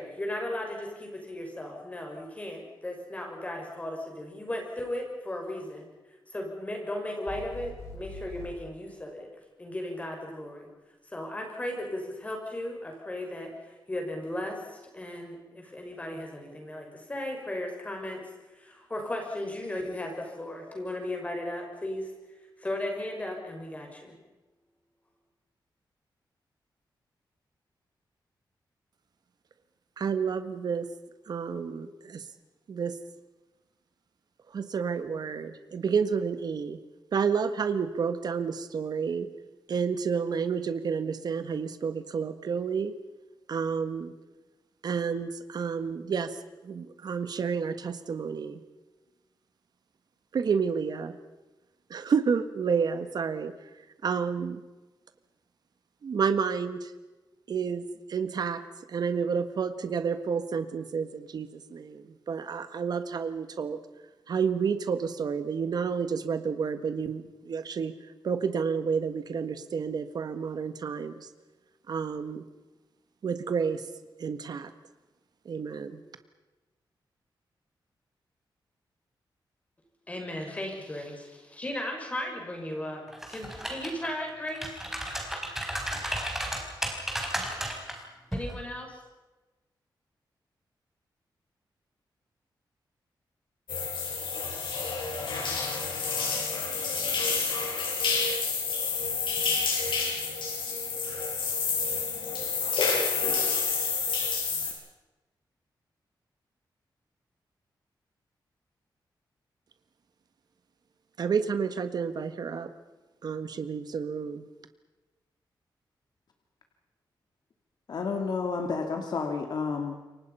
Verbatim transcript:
You're not allowed to just keep it to yourself. No, you can't. That's not what God has called us to do. You went through it for a reason. So don't make light of it. Make sure you're making use of it and giving God the glory. So I pray that this has helped you. I pray that you have been blessed. And if anybody has anything they like to say, prayers, comments, or questions, you know you have the floor. If you want to be invited up, please throw that hand up and we got you. I love this, um, this, what's the right word? It begins with an E. But I love how you broke down the story into a language that we can understand, how you spoke it colloquially. Um, and um, yes, um, sharing our testimony. Forgive me, Leah. Leah, sorry. Um, my mind is intact and I'm able to put together full sentences in Jesus' name. But I, I loved how you told, how you retold the story, that you not only just read the word, but you, you actually broke it down in a way that we could understand it for our modern times, um, with grace intact. Amen. Amen. Thank you, Grace. Gina, I'm trying to bring you up. Can, can you try it, Grace? Anyone else? Every time I try to invite her up, um, she leaves the room. I don't know. I'm back. I'm sorry. Um,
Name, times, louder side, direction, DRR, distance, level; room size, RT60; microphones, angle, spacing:
voice 1, 0.0-5.9 6.3-9.3 9.6-10.7 11.1-18.3 18.6-22.1 22.6-24.2 80.1-83.0 83.3-84.7 88.3-89.0, left 1 dB, 15° left, 1 dB, 6.0 m, -36 dB
sound 1, 7.3-8.5, left 2 dB, 35° left, 5.9 m, -43 dB
voice 2, 30.0-30.9 31.3-32.3 32.7-33.0 34.5-36.8 37.1-39.3 39.7-42.9 43.5-44.1 44.8-46.4 46.6-48.6 50.3-51.2 51.9-53.5 54.0-54.6 56.0-56.9 57.5-58.6 58.9-63.8 64.3-67.9 68.2-71.3 71.9-72.5 73.2-73.8 74.2-74.7 75.5-76.0 111.2-112.7 113.2-114.5, right 6 dB, 55° right, 10 dB, 1.6 m, -30 dB
sound 2, 83.1-84.1 84.5-87.9 88.3-88.5, right 1 dB, 5° right, 4.4 m, -33 dB
sound 3, 93.7-104.7, left 4 dB, 80° left, 7.6 m, -29 dB
voice 3, 117.9-120.0, left 4 dB, 60° left, 4 dB, 2.4 m, -30 dB
28.5 x 24.0 x 5.7 m, 1.1 s
wide cardioid pair, 180°, 8 cm